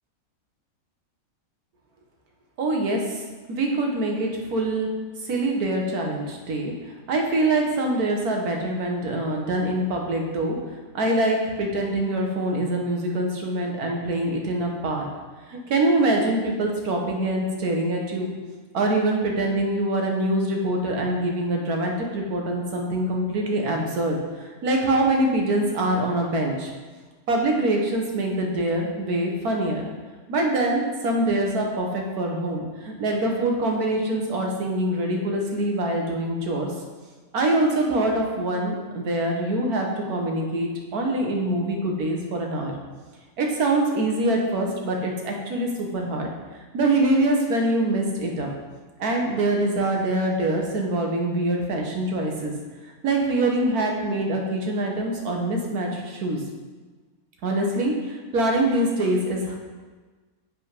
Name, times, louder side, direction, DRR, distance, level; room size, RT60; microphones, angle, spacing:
voice 1, 2.6-3.0 3.5-4.9 5.2-6.7 7.1-10.6 10.9-15.0 15.5-18.3 18.7-26.7 27.3-29.8 30.3-36.7 37.3-42.7 43.4-46.3 46.7-48.5 49.0-52.5 53.0-56.4 57.4-59.6, right 1 dB, 85° right, 1 dB, 1.6 m, -24 dB
8.1 x 4.4 x 5.2 m, 1.3 s
omnidirectional pair, 1.6 m